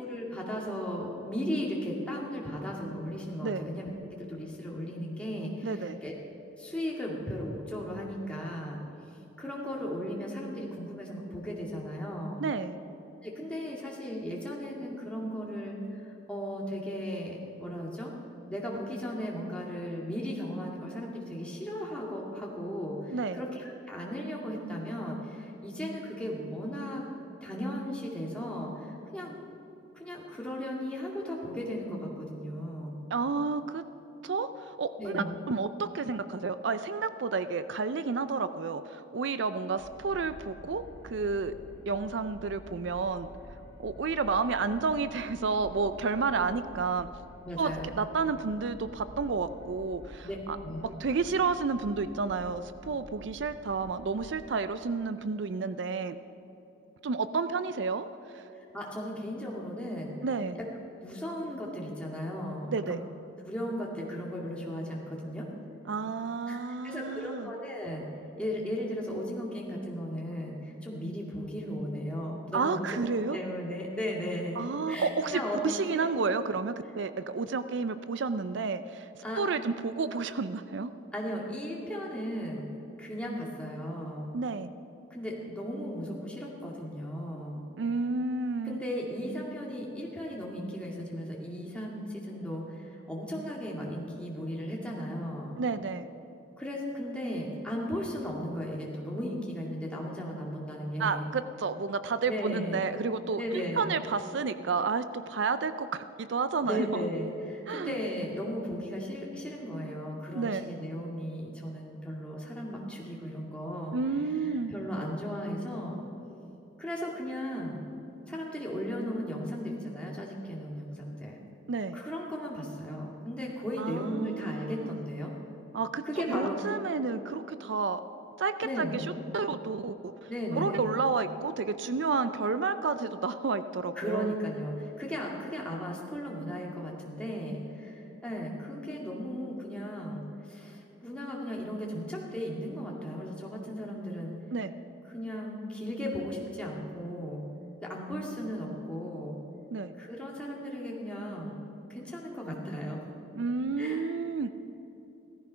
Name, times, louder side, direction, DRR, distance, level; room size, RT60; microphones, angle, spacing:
voice 1, 0.0-6.1 6.6-8.8 9.4-12.4 13.2-18.1 18.5-27.0 27.4-29.4 29.9-33.0 35.0-35.4 47.4-47.9 50.2-50.4 50.6-50.8 58.5-60.1 61.0-63.0 63.4-65.5 66.5-68.1 68.4-72.9 73.3-76.4 79.2-79.4 81.1-82.7 83.0-84.3 85.1-87.6 88.6-95.6 96.6-101.3 102.3-102.9 103.3-103.9 106.6-114.0 114.4-116.0 116.8-117.8 118.3-121.4 121.9-125.3 126.1-126.6 128.6-129.2 130.3-130.9 134.0-144.3 145.1-147.4 147.8-149.4 150.0-151.6 151.9-153.0 153.8-154.1, equal, 5° left, -3 dB, 2.2 m, -36 dB
voice 2, 5.6-6.0 12.4-12.8 23.1-23.4 33.1-33.8 34.2-41.5 41.9-43.3 43.8-47.1 47.6-50.3 50.8-56.2 57.0-58.1 58.3-58.4 60.2-60.6 62.7-63.0 65.9-67.5 72.5-73.4 74.6-79.1 79.4-80.9 84.3-84.7 87.8-88.8 95.6-96.1 101.0-107.1 107.7-107.9 110.3-110.6 113.9-114.7 121.7-122.0 123.8-125.0 125.7-126.0 126.3-128.0 128.4-129.1 129.3-134.3 144.5-144.7 149.7-149.9 153.4-154.5, right 4 dB, 65° right, 13 dB, 0.4 m, -31 dB
sound 1, 39.8-54.4, equal, 70° left, 3.0 m, -49 dB
16.0 x 14.0 x 5.6 m, 2.9 s
head